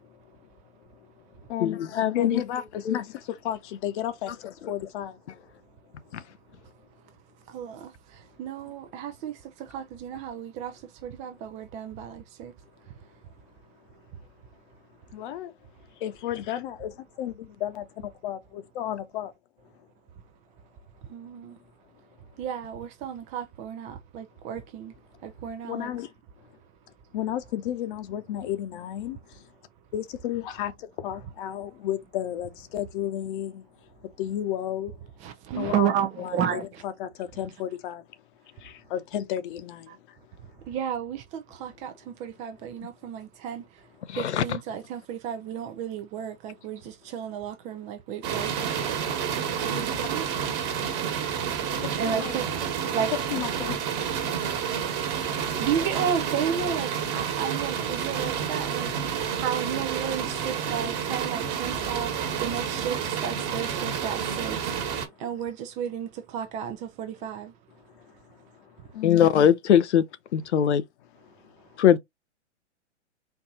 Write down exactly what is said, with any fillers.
And mm-hmm. uh, when he left, it's not six o'clock. Should they get off at six forty-five? Hello. No, it has to be six o'clock because you know how we get off six forty-five, but we're done by like six. What? If we're done at, it's not saying we're done at ten o'clock. We're still on the clock. Mm. Yeah, we're still on the clock, but we're not like working. Like we're not. When, like... I, was, when I was contingent, I was working at eighty-nine. Basically, had to clock out with the like scheduling, with the U O. And when we're online, I didn't clock out till ten forty-five or ten thirty-nine. Yeah, we still clock out ten forty-five, but you know, from like ten fifteen to like ten forty-five, we don't really work. Like we're just chill in the locker room, like wait for it. And like, like up to my phone. Do you get what I'm saying? Like, I'm like, is it like that? Like, how you know we already shift by like ten, like turns off, the next shift starts their shift at six, and we're just waiting to clock out until forty-five. No, it takes it until like for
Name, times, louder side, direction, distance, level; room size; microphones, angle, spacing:
voice 1, 0.0-5.2 6.1-6.2 15.1-15.5 15.9-19.3 21.5-21.6 25.6-26.6 27.1-29.5 29.9-34.9 35.5-35.9 36.2-38.2 38.4-40.6 44.1-44.2 49.4-49.7 50.7-52.4 53.3-55.6 65.1-65.2 67.9-69.3 70.6-70.7 71.2-71.8, left 11 dB, 45° left, 1.0 m, -34 dB
voice 2, 1.6-2.4 2.9-3.0 6.1-6.2 44.1-44.4 69.0-70.0 70.3-70.8 71.8-72.0, left 9 dB, 70° left, 0.6 m, -21 dB
voice 3, 7.5-12.6 12.8-13.1 21.1-21.6 22.4-24.9 25.2-25.9 35.2-36.8 39.9-40.0 40.6-50.3 52.0-52.5 52.9-53.4 55.2-67.5 68.8-68.9, right 8 dB, 20° right, 0.4 m, -33 dB
sound 1, 48.2-65.1, right 7 dB, 40° right, 1.5 m, -29 dB
4.6 x 2.6 x 3.9 m
hypercardioid pair, 115°, 36 cm